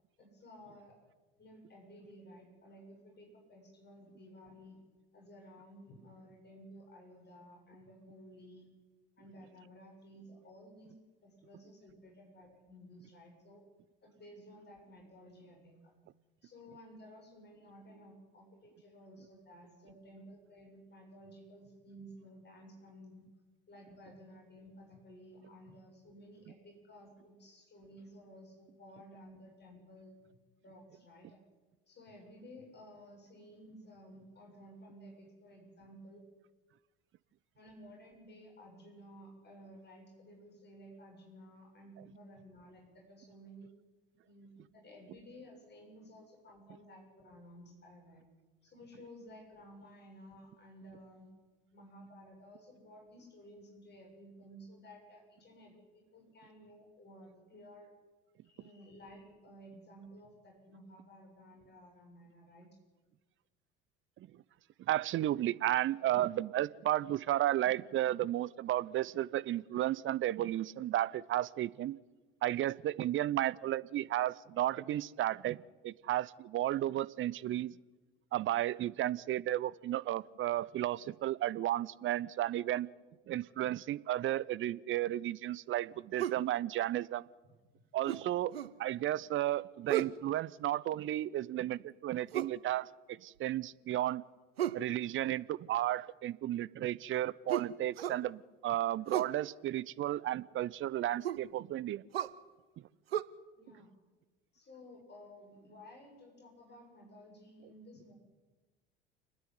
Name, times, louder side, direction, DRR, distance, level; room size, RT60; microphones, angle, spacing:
voice 1, 0.2-1.0 1.4-4.8 5.1-8.7 9.2-10.9 11.2-13.6 14.0-15.9 16.4-23.2 23.7-30.4 30.6-31.4 31.9-36.3 37.5-43.7 44.2-48.2 48.6-51.3 51.7-57.9 58.4-62.8 87.7-87.8 103.6-103.9 104.5-108.1, equal, 35° left, 0 dB, 7.7 m, -55 dB
voice 2, 64.8-72.0 72.4-75.6 75.8-77.8 78.3-82.9 83.3-87.2 87.9-94.2 94.7-102.0, right 13 dB, 45° right, 18 dB, 0.8 m, -33 dB
sound 1, 86.2-86.5 88.1-88.8 89.9-90.2 92.3-92.6 94.6-94.9 97.5-98.2 99.1-99.4 101.2-101.5 102.1-102.4 103.1-103.2, right 11 dB, 85° right, 0.8 m, -34 dB
29.0 x 9.9 x 9.7 m, 1.3 s
hypercardioid pair, 65°, 29 cm